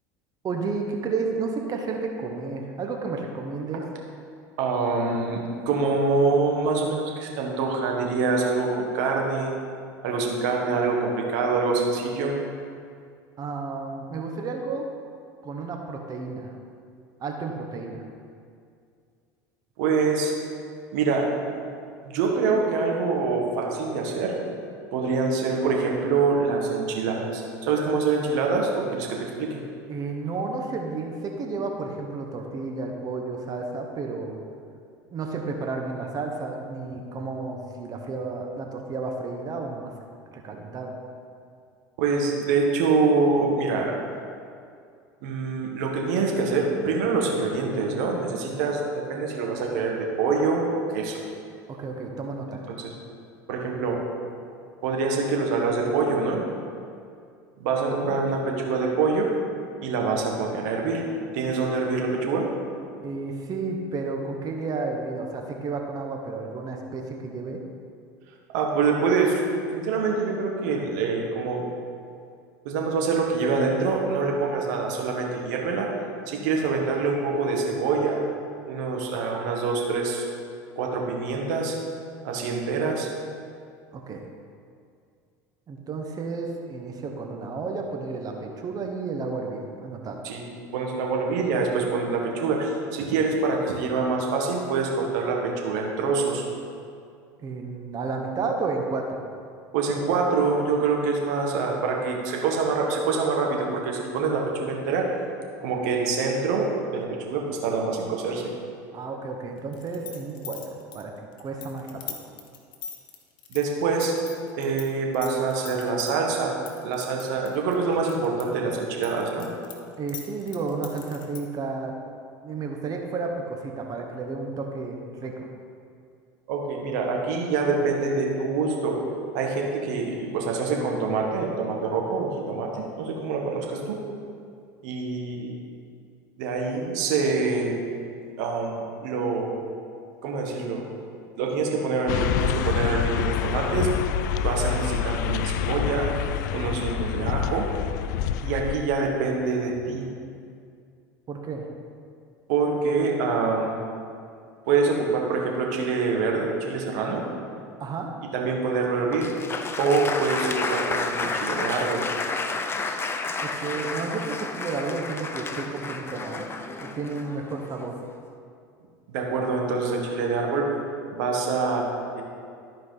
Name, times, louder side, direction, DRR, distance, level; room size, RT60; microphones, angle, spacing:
voice 1, 0.4-3.8 13.4-14.8 15.4-16.5 17.2-18.0 29.9-34.4 35.1-39.9 40.3-40.9 51.7-52.6 57.9-58.2 63.0-67.6 83.9-84.2 85.7-90.2 97.4-99.2 108.9-110.6 110.9-111.1 111.4-112.3 120.0-121.9 122.4-125.5 151.3-151.7 157.8-158.1 163.4-166.5 166.8-168.0, right 4 dB, 40° right, 2 dB, 1.2 m, -32 dB
voice 2, 4.6-9.5 10.0-12.3 19.8-20.3 20.9-21.3 21.5-21.7 22.0-24.3 24.9-29.6 42.0-43.9 45.2-51.2 52.7-52.9 53.5-54.0 54.8-56.4 57.6-59.3 59.8-61.0 61.3-62.4 68.5-69.4 69.7-71.6 72.6-75.9 76.3-78.2 78.6-80.2 80.8-81.7 82.2-83.1 90.2-90.4 90.7-96.4 99.7-105.1 105.6-108.5 113.5-114.1 114.6-116.5 116.8-119.5 126.5-129.0 129.3-134.0 134.8-135.5 136.4-137.8 138.4-139.5 140.2-140.9 141.4-143.9 144.4-146.1 146.5-147.7 148.4-150.0 152.5-153.7 154.7-157.2 158.3-159.3 159.8-162.0 169.1-170.6 171.1-171.9 172.2-172.3, right 4 dB, 70° right, 0 dB, 1.7 m, -25 dB
sound 1, 109.7-114.9 115.1-116.1 116.7-118.4 118.7-121.5, left 8 dB, 55° left, 1.2 m, -39 dB
sound 2, 142.1-148.8, left 9 dB, 75° left, 0.4 m, -27 dB
Applause, 159.1-168.1, left 3 dB, 25° left, 0.7 m, -31 dB
14.0 x 4.8 x 4.0 m, 2.3 s
hypercardioid pair, 85°, 10 cm